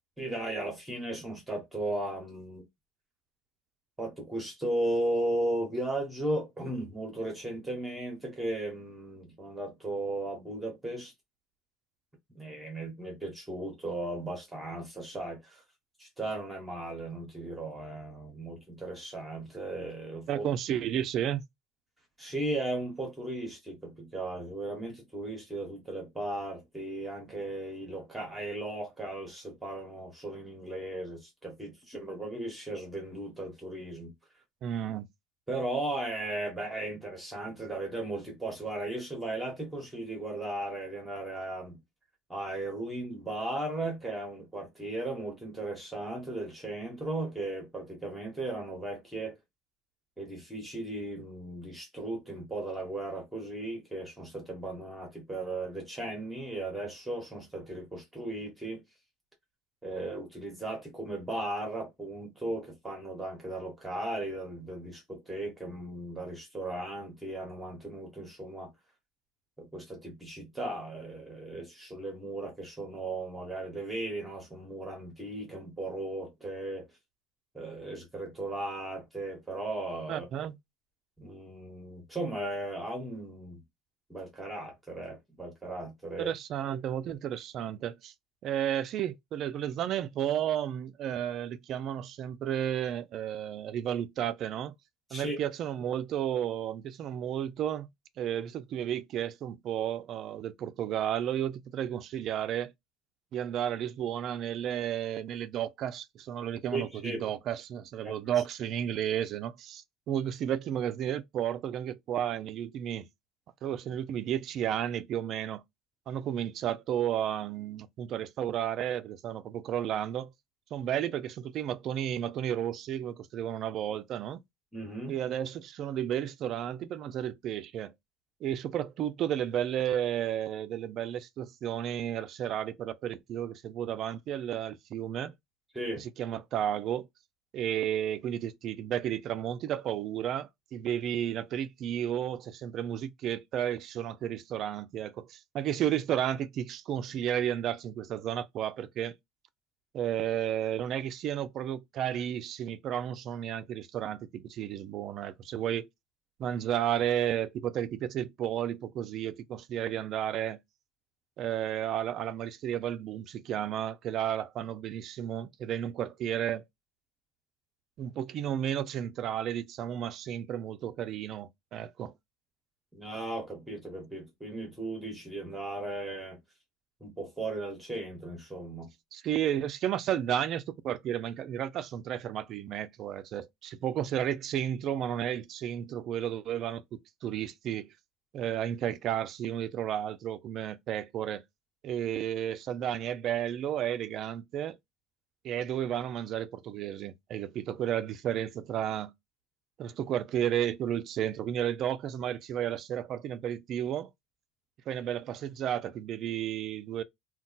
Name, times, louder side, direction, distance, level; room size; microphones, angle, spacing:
voice 1, 0.2-2.6 4.0-11.1 12.3-15.6 16.0-20.4 22.2-34.1 35.5-41.8 42.3-49.3 50.2-58.8 59.8-68.7 69.6-76.8 77.5-80.3 81.2-83.6 84.1-86.3 95.1-95.4 106.7-107.2 108.0-108.1 124.7-125.2 135.7-136.0 172.9-176.4 177.0-178.9, right 1 dB, 5° right, 1.0 m, -36 dB
voice 2, 20.3-21.4 34.6-35.1 80.1-80.6 86.2-88.1 88.4-94.7 95.1-97.9 98.2-102.7 103.3-113.1 113.6-115.6 116.1-120.3 120.7-124.4 125.1-127.9 128.4-135.3 136.0-137.1 137.5-149.2 149.9-155.9 156.4-160.6 161.4-166.6 168.0-172.1 179.1-187.9 188.3-191.4 191.8-194.8 195.4-199.1 199.8-204.1 204.9-207.0, right 10 dB, 45° right, 0.3 m, -32 dB
2.2 x 2.1 x 3.8 m
cardioid pair, 145°, 0 cm